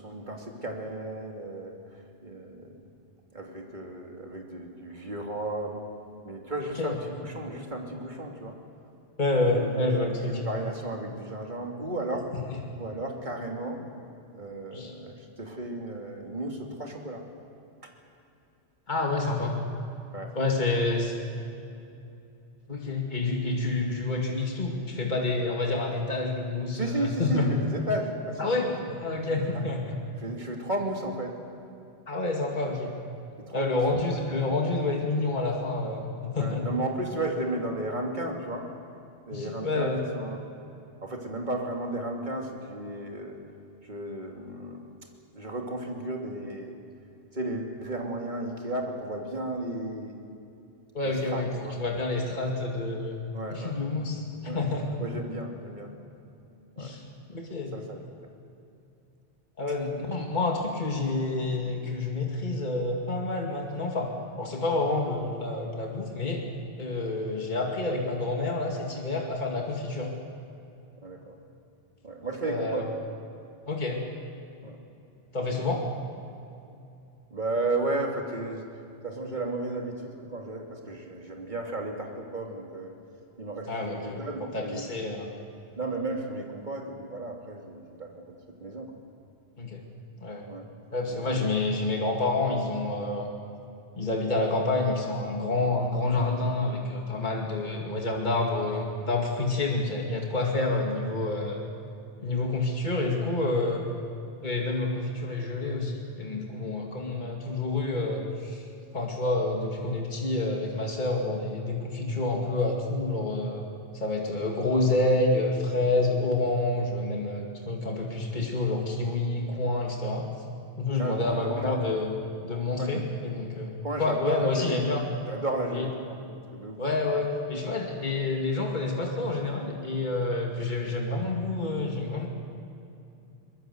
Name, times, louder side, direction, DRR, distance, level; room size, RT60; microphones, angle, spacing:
voice 1, 0.0-2.8 3.3-5.8 6.2-8.6 9.4-9.7 10.3-12.3 12.8-13.8 14.3-17.2 20.1-20.4 26.7-28.7 29.5-29.6 30.2-31.4 33.5-33.8 36.4-38.7 39.3-40.4 41.0-43.4 43.8-44.8 45.3-46.8 47.3-50.2 51.0-51.7 53.3-53.8 54.5-54.6 55.0-55.9 56.8-57.0 57.7-58.0 71.0-71.4 72.0-72.9 74.6-74.8 75.6-75.7 77.3-78.6 79.0-82.9 83.4-84.9 85.8-88.2 88.6-89.0 90.5-90.7 91.0-91.4 121.0-121.8 122.8-123.2 123.8-124.8 125.3-126.8, right 2 dB, 45° right, 1 dB, 3.0 m, -34 dB
voice 2, 9.2-10.4 14.7-14.9 18.9-19.6 20.4-21.1 22.7-27.6 28.4-28.7 29.0-29.8 32.1-32.9 33.5-36.6 39.3-40.1 50.9-51.5 51.8-54.9 56.8-57.0 57.3-57.7 59.6-66.4 66.8-70.1 72.4-72.8 73.7-74.0 75.3-75.9 83.7-84.2 84.5-85.3 89.6-89.8 90.2-90.5 90.9-93.4 94.0-101.6 102.2-103.8 104.4-108.6 108.9-113.7 113.9-120.3 120.8-125.0 125.7-125.9 126.8-132.3, left 2 dB, 40° left, 0 dB, 2.5 m, -28 dB
23.0 x 21.0 x 8.1 m, 2.7 s
omnidirectional pair, 1.1 m